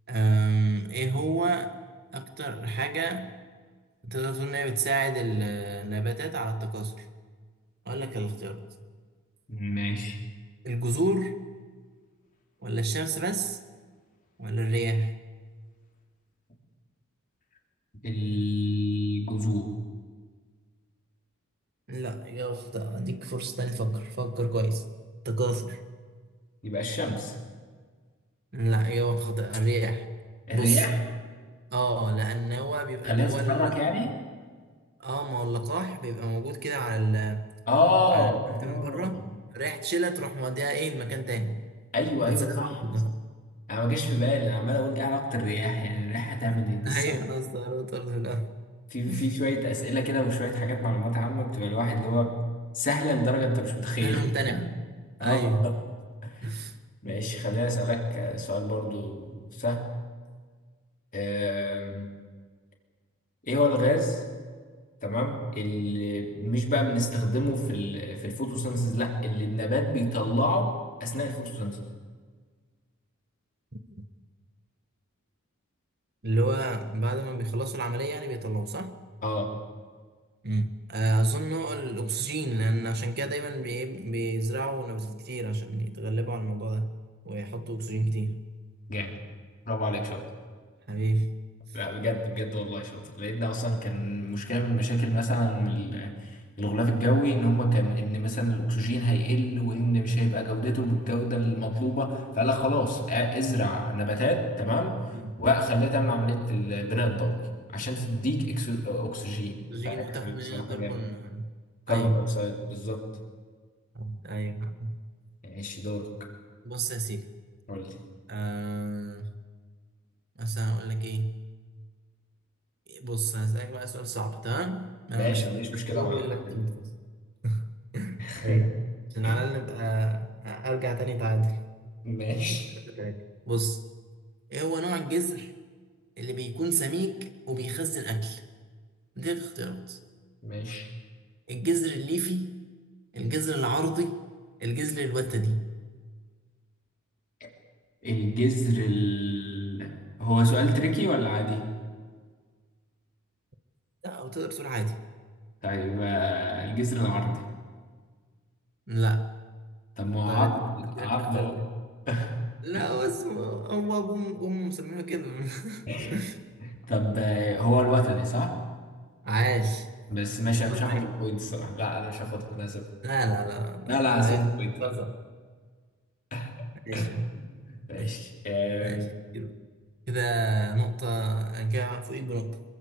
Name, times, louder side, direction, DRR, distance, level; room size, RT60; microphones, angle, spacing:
voice 1, 0.1-1.7 2.1-3.3 4.0-6.9 7.9-8.6 10.6-11.4 12.6-13.6 14.4-15.2 21.9-24.8 25.3-25.8 28.5-30.1 30.5-30.9 31.7-33.7 35.0-37.5 38.1-39.2 39.5-41.7 42.3-43.2 46.9-48.5 49.1-49.3 54.0-54.7 55.2-55.7 56.4-56.8 74.0-74.1 76.2-78.9 80.4-86.9 87.3-88.4 90.9-91.4 105.1-105.3 109.7-111.5 111.9-112.2 114.0-115.0 116.6-117.2 118.3-119.4 120.4-121.4 122.9-125.5 125.9-126.9 127.4-127.7 127.9-128.8 129.1-131.6 132.5-132.6 133.0-133.8 134.5-135.5 136.2-138.4 139.2-140.0 141.5-142.5 143.1-144.2 144.6-145.7 154.0-155.0 158.9-159.3 160.3-160.6 160.9-161.6 162.6-166.4 169.2-169.9 170.5-171.0 173.0-174.4 174.8-175.2 176.9-177.4 178.0-178.2 178.8-179.5 180.1-182.6, right 2 dB, 50° right, 9 dB, 1.8 m, -29 dB
voice 2, 9.5-10.2 18.0-19.7 26.6-27.3 30.5-31.0 33.0-34.1 37.7-39.2 41.9-42.7 43.7-47.2 48.9-52.3 52.7-54.2 54.5-54.7 55.2-55.7 56.2-56.5 57.0-59.8 61.1-62.1 63.4-64.2 65.0-70.7 71.0-71.8 79.2-79.5 88.9-89.1 89.7-90.2 91.7-96.3 96.6-107.4 107.7-109.6 109.8-111.0 111.9-113.0 115.4-116.1 117.7-117.9 125.2-126.2 128.2-128.6 129.2-129.4 132.0-132.7 140.4-140.9 147.4-147.5 148.0-149.9 150.2-151.6 155.6-157.4 160.0-161.5 162.1-162.4 162.7-162.9 165.9-166.1 166.9-168.6 170.1-172.8 173.9-174.7 176.3-176.6 176.9-179.1, equal, 40° left, 2 dB, 3.9 m, -27 dB
26.5 x 22.5 x 8.4 m, 1.5 s
head